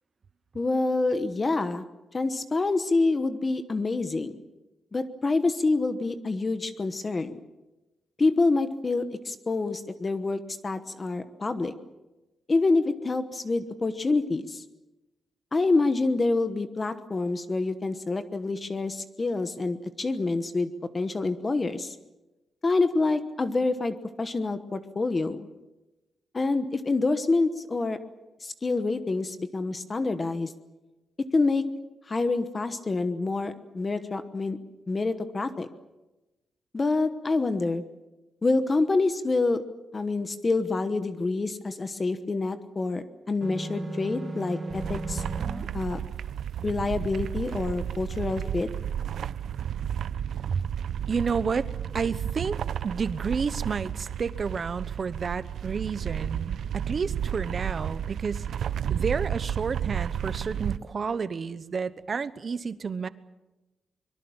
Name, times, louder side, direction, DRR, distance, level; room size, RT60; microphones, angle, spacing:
voice 1, 0.5-1.8 2.1-4.4 4.9-7.4 8.2-11.7 12.5-14.6 15.5-22.0 22.6-25.4 26.3-28.0 28.4-30.5 31.3-31.7 32.1-34.6 34.9-35.7 36.7-37.8 38.4-39.6 39.9-45.2 45.7-46.0 46.6-48.7, left 3 dB, 25° left, 10 dB, 1.1 m, -27 dB
sound 1, 43.4-45.7, right 2 dB, 20° right, 2.4 m, -35 dB
sound 2, 44.7-60.8, right 9 dB, 75° right, 0.7 m, -32 dB
voice 2, 51.1-51.7 51.9-58.5 58.9-63.1, right 5 dB, 40° right, 14 dB, 1.0 m, -30 dB
24.5 x 23.0 x 7.2 m, 1.0 s
wide cardioid pair, 165°, 0 cm